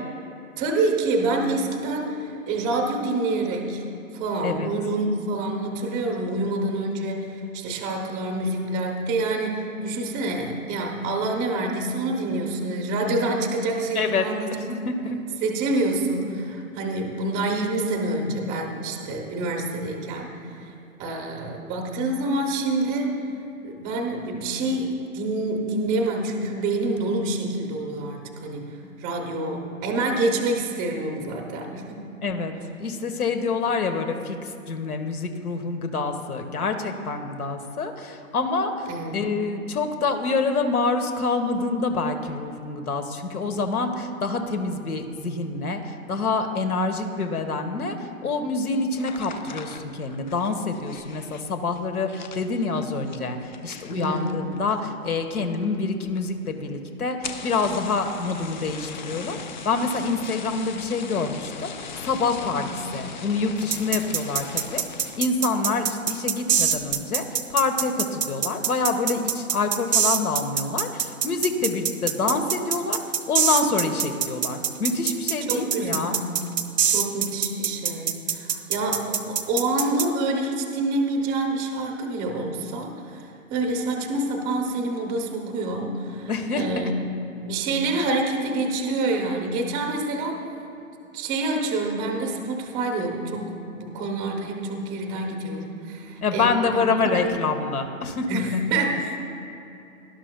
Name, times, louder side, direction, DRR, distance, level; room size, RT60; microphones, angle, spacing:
voice 1, 0.6-3.8 4.1-14.5 15.4-20.7 21.0-23.2 23.6-32.1 38.9-39.1 53.9-54.3 62.6-62.7 75.5-76.3 76.8-83.2 83.5-87.1 87.4-90.4 91.1-97.3 98.3-99.2, right 2 dB, 10° right, 1 dB, 0.6 m, -27 dB
voice 2, 13.9-14.2 14.5-15.2 32.2-32.5 32.8-38.9 39.1-62.7 62.9-73.0 73.3-76.2 86.3-86.6 96.2-98.3 98.5-98.6, left 4 dB, 85° left, 6 dB, 1.3 m, -26 dB
sound 1, 48.9-55.1 55.3-55.9 56.2-56.3 56.5-56.6 57.1-65.4 65.9-66.2 66.6-67.0, left 6 dB, 35° left, 0.5 m, -40 dB
sound 2, 63.7-80.1, right 7 dB, 80° right, 1.1 m, -24 dB
18.0 x 11.5 x 2.2 m, 2.8 s
hypercardioid pair, 145°, 43 cm